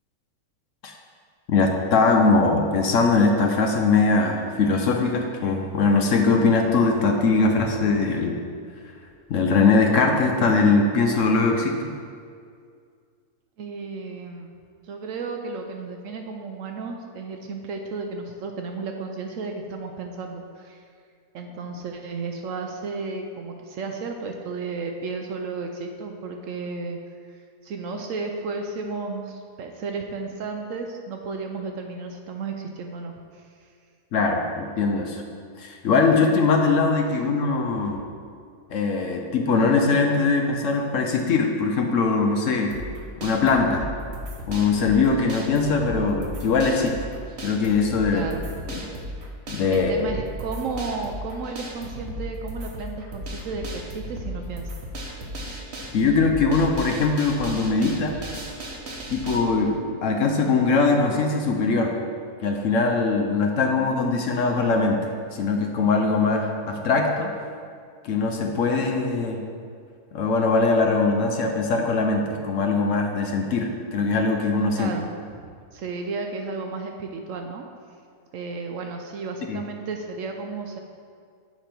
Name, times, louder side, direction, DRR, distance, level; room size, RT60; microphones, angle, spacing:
voice 1, 1.5-8.4 9.3-11.9 34.1-35.2 35.6-38.0 38.7-42.8 43.2-43.9 44.5-46.9 47.4-48.3 48.7-48.8 49.5-49.9 55.9-58.2 59.1-62.0 62.4-67.3 68.0-69.4 70.1-74.9 79.4-79.6, left 4 dB, 65° left, 3 dB, 0.9 m, -21 dB
voice 2, 13.6-14.5 14.8-20.8 21.3-27.0 27.2-33.5 48.1-48.4 49.7-54.7 74.8-75.4 75.7-77.6 78.3-80.8, right 4 dB, 70° right, 3 dB, 0.8 m, -33 dB
sound 1, 42.7-59.4, equal, 50° right, 1.1 m, -35 dB
7.2 x 5.1 x 4.4 m, 2.2 s
omnidirectional pair, 1.6 m